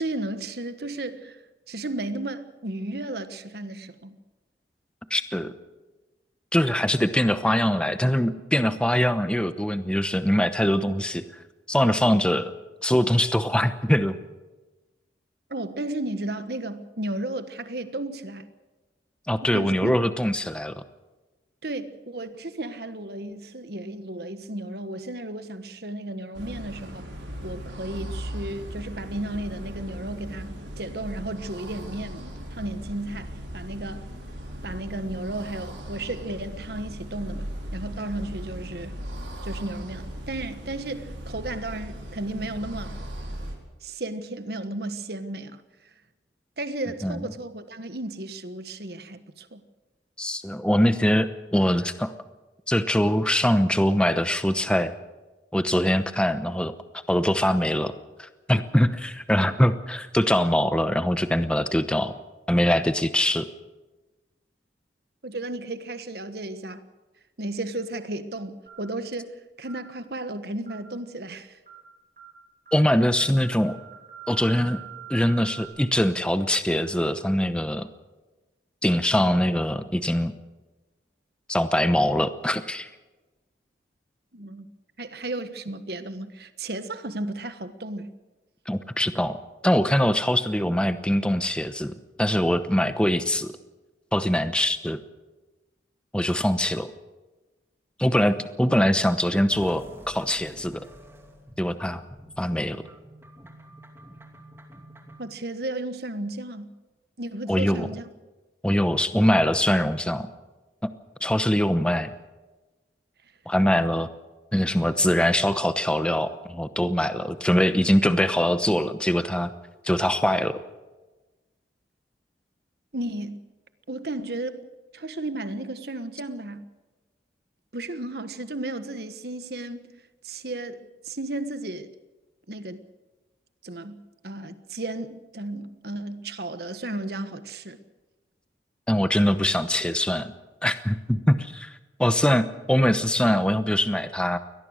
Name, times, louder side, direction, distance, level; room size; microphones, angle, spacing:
voice 1, 0.0-1.4 1.7-4.2 15.5-18.5 19.4-20.0 21.6-27.1 27.4-34.1 34.6-38.9 39.4-43.0 43.8-45.6 46.6-49.6 65.2-66.9 67.4-71.6 84.3-84.7 85.0-88.1 105.2-106.7 107.2-108.1 122.9-123.4 123.9-124.7 124.9-126.6 127.7-129.9 130.2-131.9 132.5-132.8 133.6-137.8, right 2 dB, 60° right, 1.4 m, -34 dB
voice 2, 5.1-5.5 6.5-11.3 11.7-12.5 12.8-14.2 19.3-20.7 47.0-47.2 50.2-52.1 52.7-54.9 55.5-56.7 57.1-57.9 58.2-62.1 62.5-63.5 72.7-73.8 74.3-74.8 75.1-77.9 78.8-80.3 81.5-82.9 88.7-89.4 89.6-91.9 92.2-93.5 94.1-95.0 96.1-96.9 98.0-100.8 101.6-102.0 102.4-102.8 107.5-107.9 108.6-110.3 111.2-112.1 113.5-114.1 114.5-119.5 119.8-120.6 138.9-140.3 140.6-141.7 142.0-144.4, equal, 5° left, 0.9 m, -23 dB
sound 1, 26.3-43.6, equal, 80° right, 4.7 m, -38 dB
sound 2, 68.7-68.9 69.7-69.9 70.7-70.9 71.7-71.9 72.2-72.4 72.7-72.9 73.2-75.7, right 11 dB, 40° right, 5.7 m, -44 dB
sound 3, 99.5-105.3, right 1 dB, 15° right, 2.6 m, -48 dB
23.0 x 18.5 x 6.5 m
head